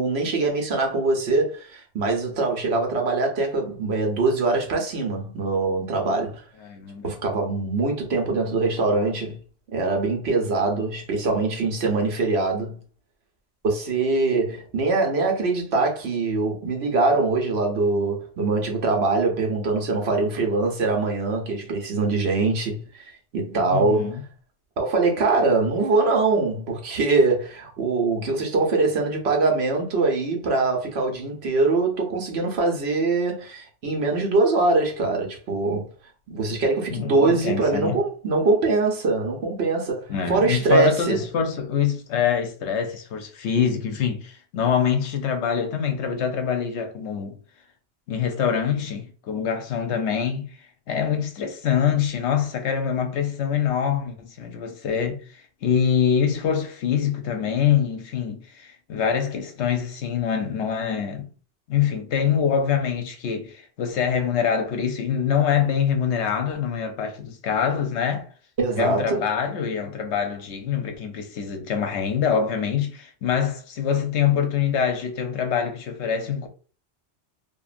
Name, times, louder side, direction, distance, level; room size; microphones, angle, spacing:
voice 1, 0.0-6.4 7.0-9.4 9.7-12.8 13.6-24.1 24.8-35.9 36.3-41.2 68.6-69.3, right 3 dB, 70° right, 1.0 m, -23 dB
voice 2, 6.6-7.2 23.7-24.2 36.9-38.0 40.1-47.4 48.1-50.5 50.9-61.3 61.7-68.3 68.8-76.5, left 7 dB, 80° left, 0.9 m, -25 dB
2.9 x 2.5 x 2.4 m
omnidirectional pair, 1.2 m